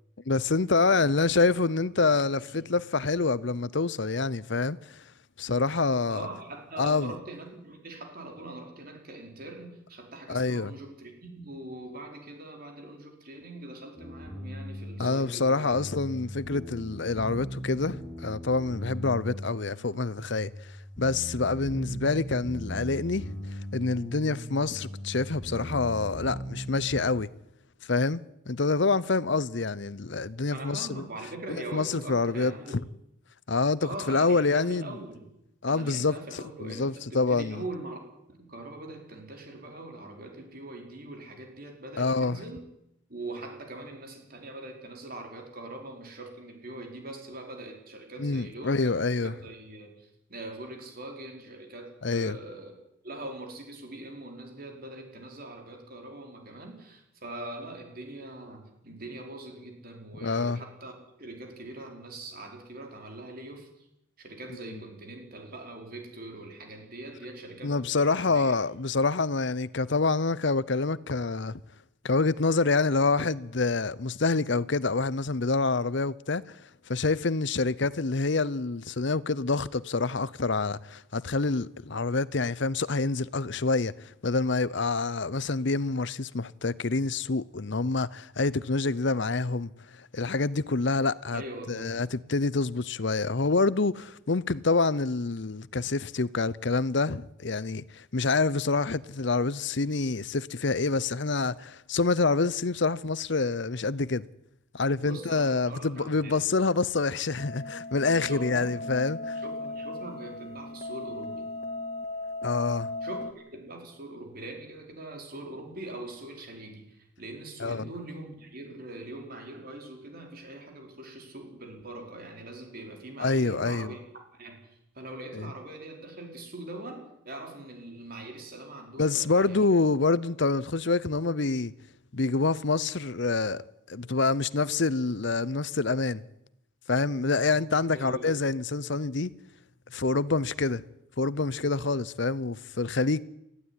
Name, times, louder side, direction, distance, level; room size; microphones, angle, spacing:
voice 1, 0.3-4.8 5.4-6.3 6.8-7.1 10.3-10.7 15.0-20.5 21.0-23.3 23.7-27.3 27.9-31.1 31.7-32.5 33.5-34.9 35.6-37.6 42.0-42.4 48.2-49.3 52.0-52.4 60.2-60.6 64.7-64.8 67.6-71.6 72.0-76.4 76.9-89.7 90.1-91.4 91.7-104.3 104.7-109.4 112.4-112.9 117.6-117.9 123.2-123.9 125.3-125.5 129.0-131.7 132.1-136.2 136.9-139.3 139.9-140.8 141.2-143.2, left 3 dB, 55° left, 0.7 m, -27 dB
voice 2, 6.1-15.8 30.5-32.8 33.8-35.3 35.7-38.0 38.4-42.7 43.1-52.7 53.0-60.9 61.2-63.9 64.2-68.5 91.3-92.1 105.0-106.4 108.2-108.8 109.3-111.5 113.0-124.0 124.4-129.6 137.9-138.3, right 2 dB, 45° right, 4.8 m, -42 dB
sound 1, 14.0-27.0, equal, 10° left, 6.8 m, -39 dB
sound 2, 107.4-113.3, left 2 dB, 30° left, 2.2 m, -37 dB
19.5 x 15.0 x 9.8 m
head